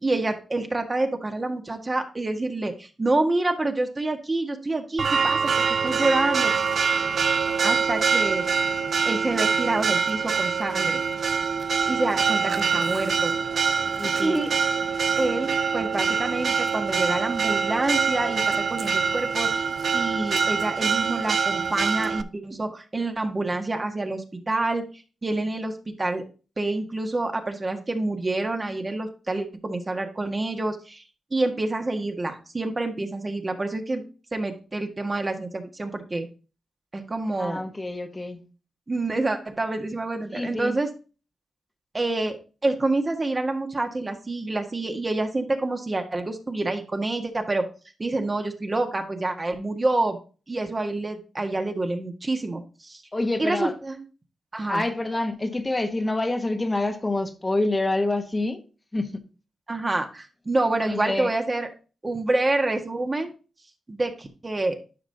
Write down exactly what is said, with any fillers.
y ella él trata de tocar a la muchacha y decirle: "No, mira, pero yo estoy aquí, yo estoy aquí, ¿qué pasa? ¿Por qué estás llorando?". Hasta que él se ve tirado en el piso con sangre y se da cuenta que está muerto. Ujú. Y él, pues, básicamente, cuando llega la ambulancia y está recogiendo el cuerpo, y ella él mismo la acompaña incluso en la ambulancia hacia el hospital, y él en el hospital ve incluso a personas que murieron ahí en el hospital y comienza a hablar con ellos, y empieza a seguirla, siempre empieza a seguirla. Por eso es que se mete el tema de la ciencia ficción, porque es Ah, como okey, okey. mm, exactamente, sí me hago entender. Sí, sí. Entonces, eh, él comienza a seguir a la muchacha y la sigue, y la sigue, y ella siente como si algo estuviera ahí con ella, pero dice: "No, yo estoy loca, pues ya él murió", y eso a él le a ella le duele muchísimo. Oye, Y pero resulta ay, ajá, perdón, es que te iba a decir, no vaya a ser que me hagas como spoiler o algo así. ajá. No, bueno, No igual sé. te voy a hacer un breve resumen de que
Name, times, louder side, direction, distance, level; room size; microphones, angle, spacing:
voice 1, 0.0-6.5 7.6-8.4 9.0-11.0 11.9-13.3 13.8-13.9 14.2-14.5 15.2-19.6 19.9-24.8 25.2-26.2 26.6-31.0 31.3-34.0 34.3-36.3 36.9-37.6 38.9-40.9 41.9-42.4 42.6-47.7 48.0-50.2 50.5-53.0 53.4-54.0 54.5-54.8 59.7-61.7 62.0-63.3 63.9-64.8, right 2 dB, 35° right, 1.4 m, -27 dB
Church bell, 5.0-22.2, right 5 dB, 65° right, 0.4 m, -24 dB
voice 2, 12.4-12.8 14.0-14.4 37.4-38.4 40.3-40.8 53.1-53.7 54.7-58.6 58.9-59.2 60.9-61.3, left 2 dB, 25° left, 1.2 m, -27 dB
11.0 x 5.0 x 2.8 m
supercardioid pair, 45°, 0 cm